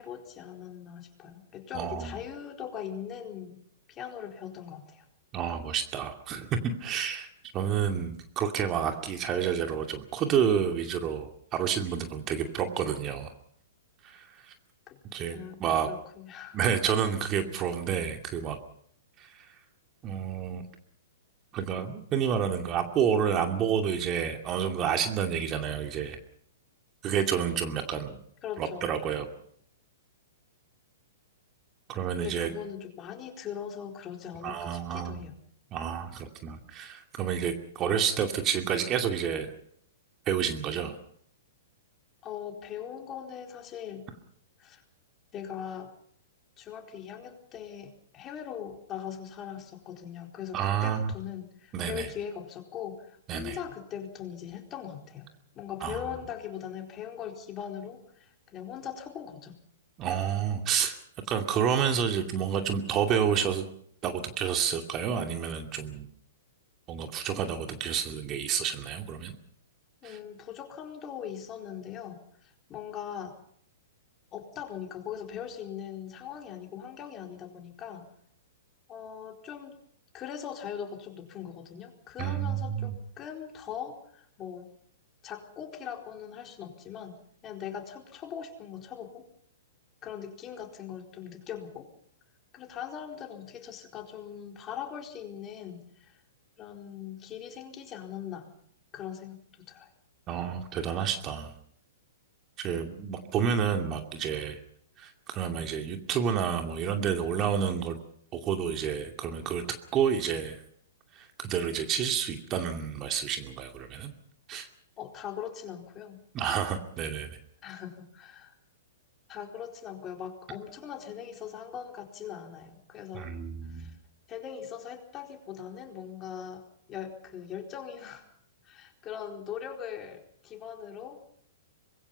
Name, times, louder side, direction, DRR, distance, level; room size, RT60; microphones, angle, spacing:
voice 1, 0.0-3.6 3.9-5.0 14.9-15.0 15.3-15.6 15.9-16.6 28.4-28.9 32.2-35.3 42.2-44.1 44.6-44.8 45.3-45.9 46.6-55.3 55.5-59.6 70.0-73.4 74.3-78.1 78.9-79.8 80.1-84.7 85.2-87.2 87.4-89.3 90.0-91.9 92.5-96.2 96.6-98.5 98.9-99.9 115.0-116.2 117.6-118.6 119.3-123.3 123.6-124.0 124.3-128.3 128.6-131.2, left 9 dB, 25° left, 3 dB, 4.3 m, -40 dB
voice 2, 1.7-2.2 5.3-7.3 7.5-13.3 14.0-14.5 15.1-15.9 16.5-18.6 19.2-19.5 20.0-20.6 21.5-26.2 27.0-28.2 28.6-29.3 31.9-32.5 34.4-35.2 35.7-39.5 40.3-40.9 50.5-51.1 51.7-52.1 53.3-53.6 55.8-56.0 60.0-61.0 61.3-63.7 64.0-66.1 66.9-69.3 70.0-70.2 82.2-82.9 100.3-101.5 102.6-104.6 105.0-108.0 108.3-109.6 109.9-110.6 111.2-114.1 114.5-114.7 116.3-117.3 123.1-123.9, right 8 dB, 30° right, 5 dB, 2.5 m, -29 dB
25.0 x 21.5 x 5.7 m, 0.65 s
figure-of-eight pair, 115°, 0 cm